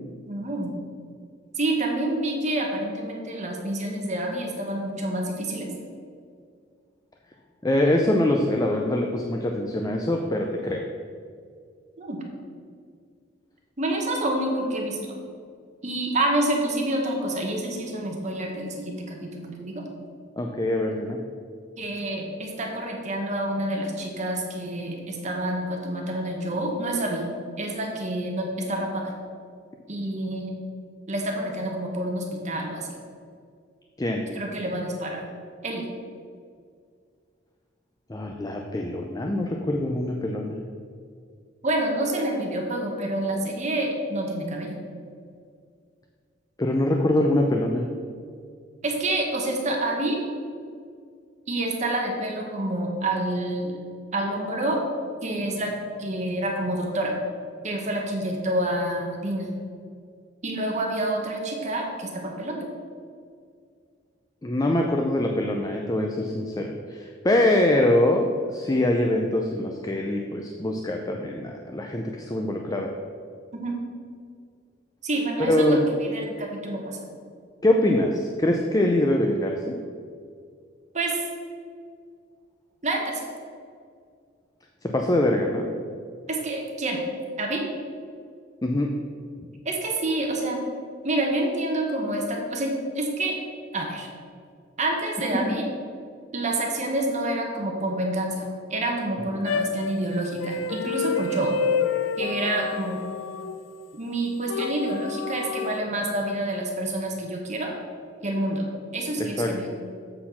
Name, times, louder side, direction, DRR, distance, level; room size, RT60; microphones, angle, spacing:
voice 1, 0.3-0.7 1.6-5.7 12.0-12.2 13.8-15.2 15.8-19.8 21.8-27.2 27.6-29.1 29.9-30.5 31.1-32.9 34.3-35.2 35.6-35.8 41.6-44.8 48.8-50.2 51.5-53.8 54.1-54.8 55.2-57.2 57.6-59.5 60.4-62.7 73.5-73.8 75.0-77.1 80.9-81.2 82.8-83.2 86.3-87.0 87.4-87.6 89.6-90.6 91.0-93.4 93.7-94.1 94.8-95.6 96.3-101.6 102.2-103.1 103.9-107.7 108.2-109.7, right 1 dB, 40° right, 1 dB, 1.1 m, -28 dB
voice 2, 7.6-10.8 20.4-21.2 34.0-34.2 38.1-40.6 46.6-47.9 64.4-72.9 75.5-75.8 77.6-79.8 84.8-85.7 88.6-88.9 95.3-95.4 109.4-109.5, left 1 dB, 20° left, 2 dB, 0.5 m, -24 dB
sound 1, 99.5-103.8 104.5-105.8, left 5 dB, 85° left, 0.4 m, -29 dB
7.7 x 4.3 x 5.6 m, 2.2 s
head